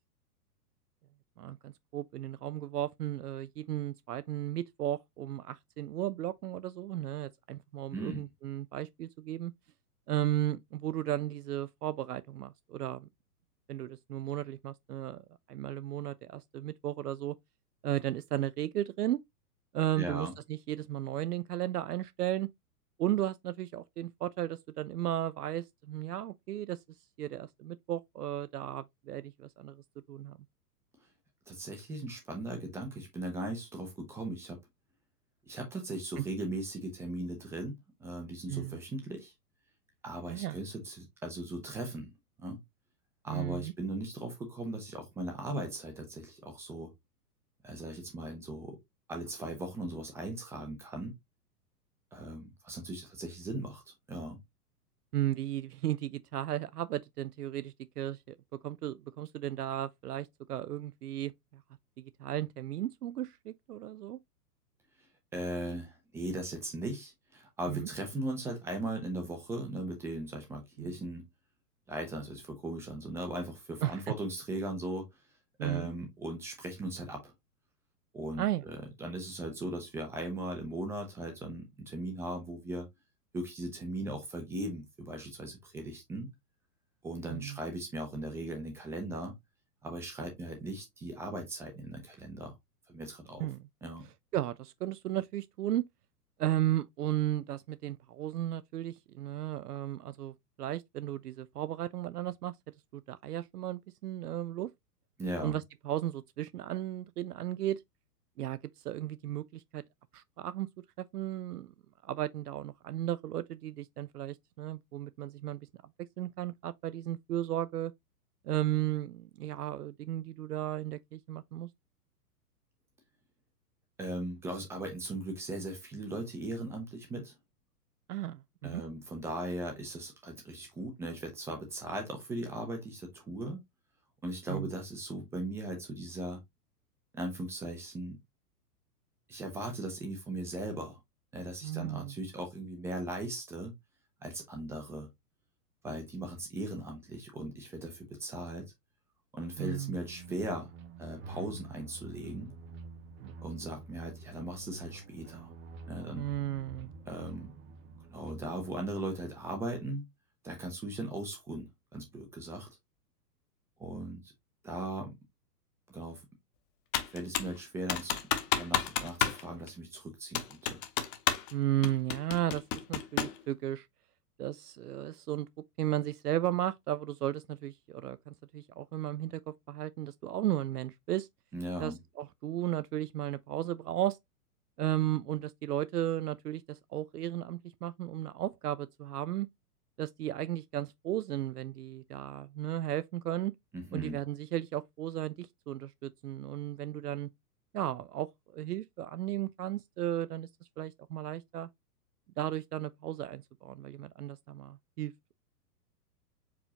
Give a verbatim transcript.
Mal ganz grob in den Raum geworfen, äh, jeden zweiten Mittwoch um achtzehn Uhr blocken oder so, ne? Jetzt einfach mal, um Mhm. irgend 'n Beispiel zu geben, ähm, wo du dann diese Vorbereitung machst. Oder wenn du das nur monatlich machst, ne, einmal im Monat, der erste Mittwoch oder so, äh, dann ist da 'ne Regel drin. Ähm, du musst Ja. das nicht jedes Mal neu in den Kalender einstellen. Und du hast natürlich auch den Vorteil, dass du dann immer weißt: „Hm, ja, okay, das ist hier der erste Mittwoch, äh, da werde ich was anderes zu tun haben.“ Tatsächlich 'n spannender Gedanke. Ich bin da gar nicht so drauf gekommen. Ich habe ich habe tatsächlich so regelmäßige Termine drin, äh, die sind so Mhm. wöchentlich, aber Ah ich ja. könnte es jetzt also so Treffen, ne? Aber Mhm. ich bin noch nicht drauf gekommen, dass ich auch meine Arbeitszeit tatsächlich auch so, äh, sage ich jetzt mal, in so alle zwei Wochen und so was eintragen kann, ähm, was natürlich tatsächlich Sinn macht, ja. Hm, wie wie digital arbeitet denn theoretisch die Kirche? Bekommt du bekommst du denn da vielleicht sogar irgendwie, ja, digitalen Termin zugeschickt oder so? Äh, ne, das jetzt nicht. Aber wir Mhm. treffen uns halt einmal in der Woche, ne, mit den, sage ich mal, Kirchenleitern. Das hört sich voll komisch an so, ne, aber einfach für Verantwortungsträgern so, Mhm. ähm, und sprechen uns halt ab. Ah Und, ja. äh, dann ist es halt so, dass wir einmal im Monat halt dann 'n Termin haben, wo wir wirklich diese Termine auch vergeben für beispielsweise Predigten. Und dann Mhm. schreibe ich's mir auch in der Regel in den Kalender, aber ich schreibe mir halt nicht die Arbeitszeiten in den Kalender. Fällt mir jetzt grad auf, Mhm. ja. Ja, das könntest du natürlich tun. Ähm, und das mit den Pausen natürlich, ne, ähm also vielleicht, wenn du diese Vorbereitung wann anders machst, hättest du da ja schon mal 'n bisschen, ähm, Luft. Und Ja. was die Pausen so zwischenan drin angeht, ja, gibt's da irgendwie die Möglichkeit, Absprachen zu treffen? Arbeiten da auch noch andere Leute, die dich dann vielleicht ne, womit man sich mal 'n bisschen abwechseln kann, grad bei diesen Fürsorge ähm, ja, Dingen, die du da in der Kirche machen musst? Ähm, genau, es arbeiten zum Glück sehr, sehr viele Leute ehrenamtlich mit. Ah, mhm. Ähm, von daher ist das halt richtig gut, ne? Ich werde zwar bezahlt auch für die Arbeit, die ich da tue. Und ich glaube, Mhm. das ist so bei mir halt so dieser, in Anführungszeichen ich erwarte das irgendwie von mir selber, ne, dass ich dann Mhm. natürlich auch irgendwie mehr leiste als andere, weil die machen's ehrenamtlich und ich werde dafür bezahlt. Und dann fällt es mir Mhm. halt schwer, äh, Pausen einzulegen und sage mir halt: „Ja, dann machst du's halt später.“ Ne, dann, Mhm. ähm genau, da, wo andere Leute halt arbeiten, da kannst du dich dann ausruhen, ganz blöd gesagt. Und da genau, f fällt es mir halt schwer, dann z danach nachzufragen, dass ich mich zurückziehen könnte. Hm, ja, das ist natürlich tückisch. Das, äh, ist so 'n Druck, den man sich selber macht, aber du solltest natürlich oder kannst natürlich auch immer im Hinterkopf behalten, dass du auch nur 'n Mensch bist, Ja. dass auch du natürlich mal 'ne Pause brauchst, ähm, und dass die Leute natürlich das auch ehrenamtlich machen, um 'ne Aufgabe zu haben, dass die eigentlich ganz froh sind, wenn die da, ne, helfen können. Und die Mhm. werden sicherlich auch froh sein, dich zu unterstützen. Und wenn du dann, ja, auch Hilfe annehmen kannst, äh, dann ist das vielleicht auch mal leichter, dadurch da 'ne Pause einzubauen, weil jemand anders da mal hilft.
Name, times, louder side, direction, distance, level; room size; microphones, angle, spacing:
voice 1, 1.4-9.5 10.1-13.1 13.7-17.4 17.8-19.2 19.7-22.5 23.0-26.8 27.2-29.8 30.1-30.4 36.2-36.3 38.5-38.8 40.3-40.6 43.3-43.7 55.1-58.3 58.6-61.6 62.0-64.2 67.7-67.9 70.8-70.9 73.8-74.1 75.6-75.9 78.4-78.6 87.3-87.6 93.4-93.6 94.3-95.8 96.4-102.6 102.9-104.7 105.4-107.8 108.4-108.6 108.8-109.8 110.1-110.7 111.0-111.7 112.0-115.6 116.2-117.9 118.4-121.7 128.1-128.8 134.5-134.7 141.6-142.2 149.6-150.0 153.2-153.4 156.2-156.9 171.5-173.9 174.4-175.5 175.8-181.3 181.8-184.2 184.8-189.5 190.0-193.5 193.9-197.3 197.7-200.5 200.8-201.7 202.4-205.1, right 13 dB, 75° right, 0.5 m, -35 dB
voice 2, 7.9-8.2 20.0-20.3 31.5-34.6 35.5-39.3 40.0-42.1 42.4-42.6 43.2-46.9 47.6-48.8 49.1-51.1 52.1-54.4 65.3-71.2 71.9-75.1 75.6-77.3 78.1-82.9 83.3-86.3 87.0-89.3 89.8-92.5 92.9-93.5 93.8-94.1 105.2-105.6 124.0-127.3 128.6-133.6 134.2-136.4 137.1-138.2 139.3-141.0 141.3-143.7 144.2-145.1 145.8-148.7 149.3-150.7 151.0-152.5 153.4-155.5 155.9-156.3 157.1-157.5 158.1-160.0 160.4-162.7 163.8-164.3 164.6-165.1 165.9-166.2 167.1-168.2 168.6-170.8 181.5-182.0 193.7-194.2, right 1 dB, 5° right, 0.4 m, -38 dB
sound 1, 150.1-158.7, right 4 dB, 25° right, 1.0 m, -48 dB
Computer keyboard, 166.9-167.6 167.9-169.4 169.7-169.8 170.3-171.5 171.8-173.4, left 10 dB, 35° left, 0.8 m, -30 dB
4.8 x 3.6 x 2.8 m
hypercardioid pair, 120°, 48 cm